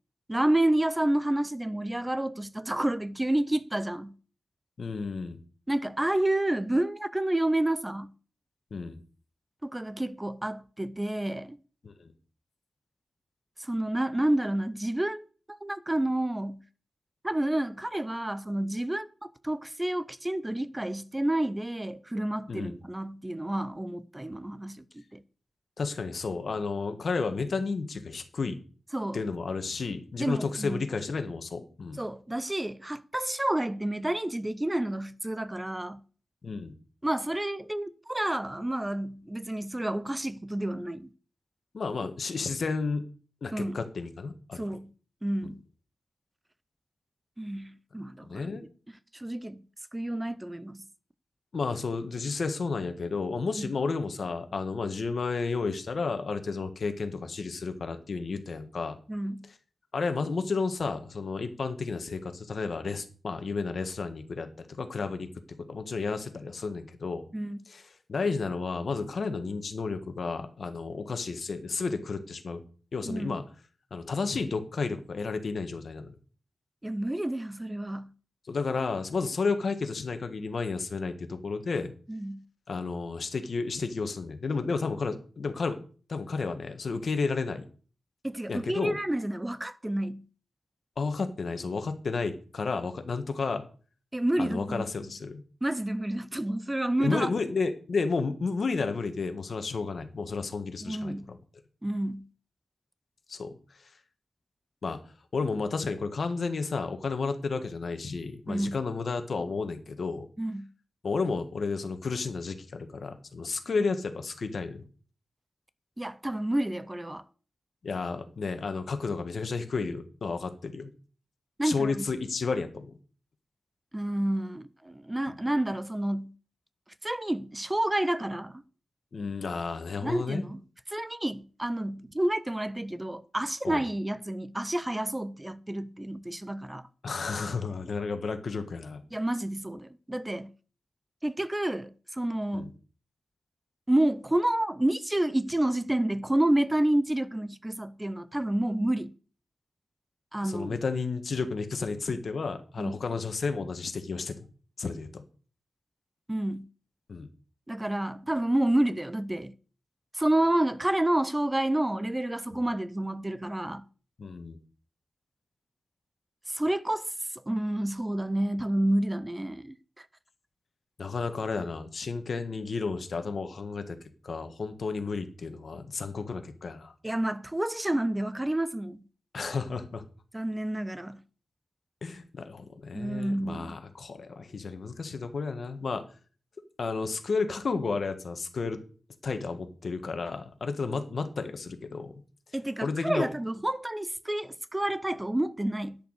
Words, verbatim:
ラーメン屋さんの話で盛り上がろうとしたところで急に切ったじゃん。うん。なんかああいう文脈の読めなさうん。とかが結構あってて、うん。そのな、なんだろうな、自分の中の、多分彼はその自分の特性をきちんと理解してないで振る舞ってるんだなっていうのは思った、今の話を聞いて。確かにそう。あの、彼はメタ認知が低いっていうのもあるし、自分の特性も理解してないのもそう。うん、そう。だし、発達障害ってメタ認知できないのが普通だから、うん、まあそれで言ったら、まあ別にそれはおかしいことではない。まあまあ、自然な結果って意味かな。うん、そう。うん。うん、まあだから、ね、正直救いようないと思います。まあそうで実際そうなんやけど、もし、まあ、俺がもさあの、まあ、じゅうまんえん用意したらある程度の経験とか私立するからっていうふうに言ったやんか、うん、あれは、ま、もちろんさその一般的な生活、例えばレス、まあ、有名なレストランに行くであったりとかクラブに行くっていうことはもちろんやらせたりはするんだけど、うん、大事なのはまず彼の認知能力があのおかしいせいで全て狂ってしまう。要はその今、うん、あの正しい読解力が得られていない状態なの。いや無理だよそれは。そうだからまずそれを解決しない限り前には進めないっていうところで、うん、あの指摘指摘をすんねん。でもでも多分彼でも彼多分彼はねそれ受け入れられない。え違う受け入れられないじゃない、分かってない。あ分かってないそう分かってないからわかなんとかえ無理だ分からせようとする。マジで無理だと思う。それは無駄。無理ででもう無理なら無理でもうそれはしょうがない。もうそれは損切りするしかないとか思ってる。うん、うん、そうまあ。俺もまあ確かにこれ完全にさお金もらってるわけじゃないし、まあ、時間の無駄とは思うねんけど、うん、俺も俺でその苦しんだ時期があるからその救えるやつやっぱ救いたいのよ。いや多分無理だよこれは。いやねあの角度がめちゃくちゃ低いのは分かってるよ。勝率いちわりやと思う。うーん な, なんだろうその普通に障害だからうんああなるほどね。普通にあの考えてもらいたいけど足ないやつに足生やそうってやってるっていうのと一緒だからなかなかブラックジョークやな。いやマジでそうだよ。だって結局その、うん、もうこのにじゅういちの時点でこのメタ認知力の低さっていうのは多分もう無理。あのそのメタ認知力の低さについてはあの他の女性も同じ指摘をしてる。それで言うとうん、うん、だから多分もう無理だよ。だってそのまま彼の障害のレベルがそこまでで止まってるから、うん、それこそ、うん、そうだね、多分無理だね。なかなかあれだな、真剣に議論して頭を考えた結果、本当に無理っていうのは残酷な結果やな。いや、まあ当事者なんで分かりますもん。残念ながら。なるほどね。うん、まあ、これは非常に難しいところやな。まあ、あの救える覚悟があるやつは救えるたいとは思ってるからある程度 待, 待ったりはするけどえてか彼が多分本当に 救, い救われたいと思ってない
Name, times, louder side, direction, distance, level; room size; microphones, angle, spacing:
voice 1, 0.3-4.1 5.7-8.1 9.6-11.6 13.6-16.6 17.2-24.8 25.1-25.2 28.9-29.2 30.2-30.8 32.0-36.0 37.0-41.1 43.5-43.8 44.6-44.9 45.2-45.6 47.4-48.5 49.1-49.6 49.9-50.8 53.6-53.7 59.1-59.5 67.3-67.6 73.1-73.4 76.8-78.1 82.1-82.4 88.2-90.3 94.1-94.9 95.6-97.3 100.8-101.3 101.8-102.2 108.5-108.8 110.4-110.7 116.0-117.2 121.6-122.1 123.9-126.3 127.0-128.6 130.0-130.6 130.9-136.9 139.1-140.5 141.2-142.7 143.9-149.1 150.3-150.7 152.8-153.0 156.3-156.7 157.7-159.5 160.1-163.8 166.5-167.1 167.5-170.1 177.0-179.0 180.3-181.2 182.9-183.8 192.5-196.0, right 1 dB, 15° right, 0.5 m, -29 dB
voice 2, 4.8-5.4 8.7-9.0 11.8-12.1 22.5-22.7 25.8-28.6 29.1-32.0 36.4-36.7 41.7-43.0 43.4-44.7 45.4-45.5 48.2-48.6 51.5-59.0 59.9-65.3 65.7-67.2 67.7-67.8 68.1-72.6 72.9-73.4 73.9-76.1 78.5-81.9 82.7-85.8 86.1-87.6 88.5-89.0 91.0-93.7 94.4-95.4 97.0-101.4 103.3-103.5 104.8-105.0 105.3-110.3 111.0-114.9 117.8-120.9 121.6-122.9 129.1-130.4 133.6-133.8 137.0-139.0 142.5-142.7 150.4-154.5 154.8-155.2 157.1-157.3 164.2-164.6 171.0-174.0 174.2-176.9 179.3-180.0 182.0-186.0 186.8-188.8 189.2-192.1 192.8-193.3, left 4 dB, 65° left, 1.6 m, -32 dB
10.5 x 6.8 x 6.5 m
wide cardioid pair, 110°, 0 cm